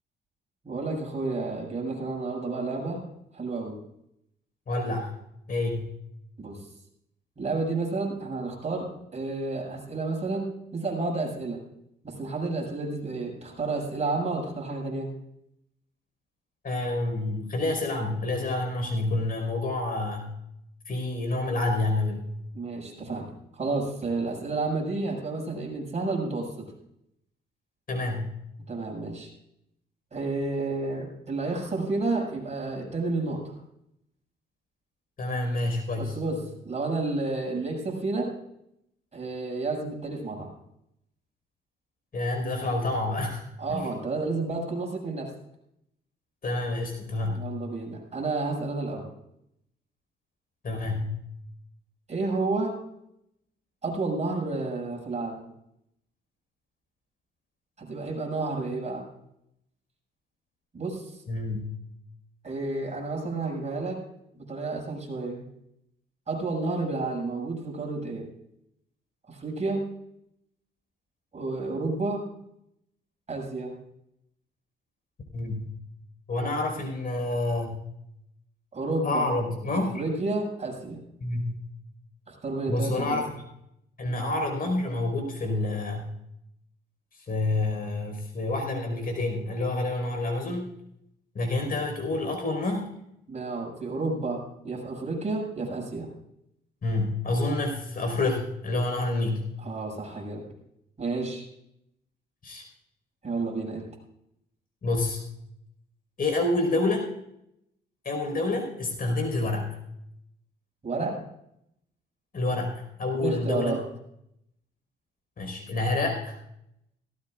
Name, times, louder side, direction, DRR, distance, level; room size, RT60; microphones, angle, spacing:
voice 1, 0.6-3.0 3.3-3.8 6.4-6.6 7.4-11.6 12.0-15.1 22.5-26.7 28.7-29.3 30.1-33.5 36.0-38.3 39.1-40.5 43.6-45.3 47.3-49.1 52.1-52.8 53.8-55.5 57.8-59.1 60.7-61.0 62.4-64.0 64.3-65.4 66.3-68.3 69.3-69.8 71.3-72.2 73.3-73.7 78.7-79.3 79.7-81.0 82.3-83.2 93.3-96.1 99.6-100.4 101.0-101.5 103.2-103.9 110.8-111.2 113.1-113.8, right 3 dB, 35° right, -1 dB, 6.7 m, -31 dB
voice 2, 4.7-5.1 5.5-5.9 16.6-20.3 20.8-22.3 27.9-28.4 35.2-36.2 42.1-43.9 46.4-47.5 50.6-51.2 61.3-61.7 75.3-75.7 76.3-77.8 79.0-80.0 81.2-81.6 82.7-83.3 84.0-86.1 87.3-90.7 91.3-92.9 96.8-99.5 102.4-102.6 104.8-105.2 106.2-107.1 108.0-109.8 112.3-113.8 115.4-116.3, left 2 dB, 45° left, 4 dB, 5.0 m, -28 dB
18.0 x 17.0 x 2.5 m, 0.77 s
cardioid pair, 90°, 20 cm